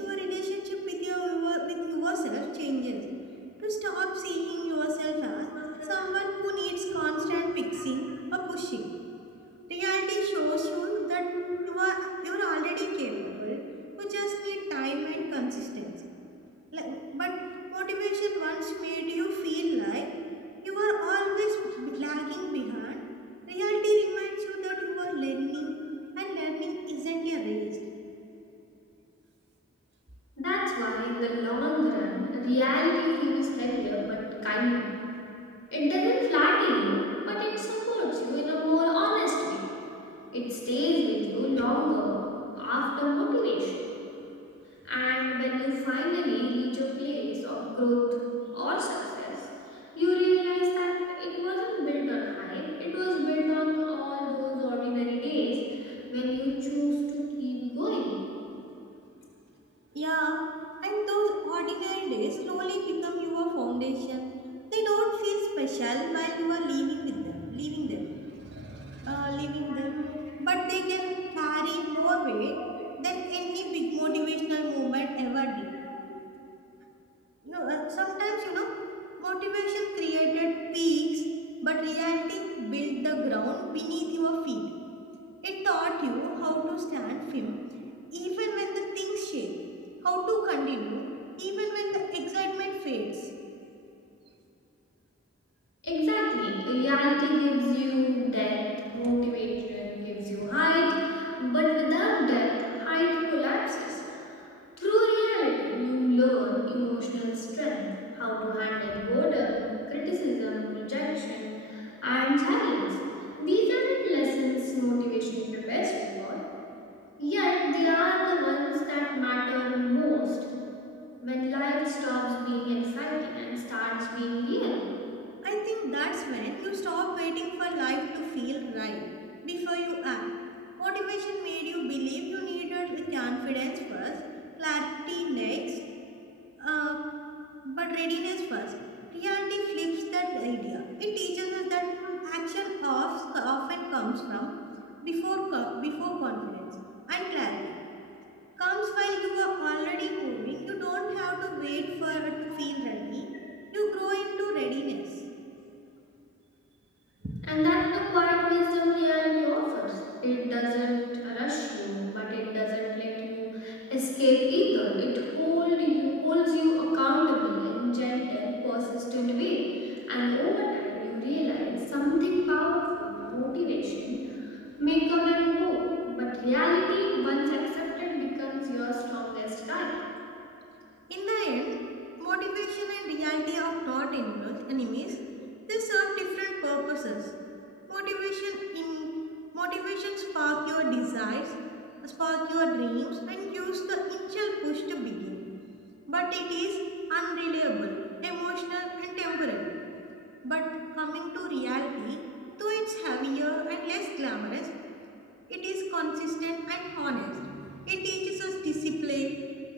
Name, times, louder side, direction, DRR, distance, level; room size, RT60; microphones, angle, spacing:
voice 1, 0.0-3.0 3.6-5.5 5.9-8.8 9.7-11.3 11.7-12.0 12.2-13.6 14.0-15.9 16.7-17.4 17.7-20.1 20.6-23.0 23.5-25.8 26.2-27.7 59.9-60.4 60.8-64.3 64.7-72.6 73.0-75.7 77.4-78.7 79.2-81.2 81.6-84.6 85.4-87.6 88.1-89.5 90.0-91.1 91.4-93.1 125.4-129.0 129.4-130.3 130.8-134.2 134.6-135.8 136.6-137.0 137.6-138.7 139.1-141.9 142.2-144.5 145.0-146.7 147.1-147.6 148.6-153.3 153.7-155.1 157.2-157.3 181.1-181.8 182.2-185.2 185.7-187.3 187.9-189.1 189.5-191.5 192.0-195.4 196.1-196.8 197.1-199.7 200.4-202.2 202.6-204.7 205.5-209.2, right 2 dB, 60° right, 3 dB, 1.8 m, -30 dB
voice 2, 5.5-5.9 6.7-7.5 11.3-11.7 15.1-15.2 24.7-25.1 30.4-34.8 35.7-37.0 37.3-39.6 40.3-42.3 42.5-43.9 44.9-48.2 48.5-58.1 62.4-62.5 69.7-70.1 71.2-71.6 72.5-72.6 74.0-74.2 75.2-75.5 78.5-78.6 80.0-80.1 82.8-82.9 91.9-92.0 95.8-98.6 98.9-104.0 104.8-107.9 108.1-112.9 113.4-116.4 117.2-120.4 121.2-124.9 133.0-133.1 142.0-142.1 151.7-152.2 152.5-152.6 157.5-179.9 193.9-194.0 194.7-194.8 199.3-199.4, left 1 dB, 80° left, -3 dB, 4.4 m, -28 dB
19.5 x 9.0 x 7.3 m, 2.9 s
head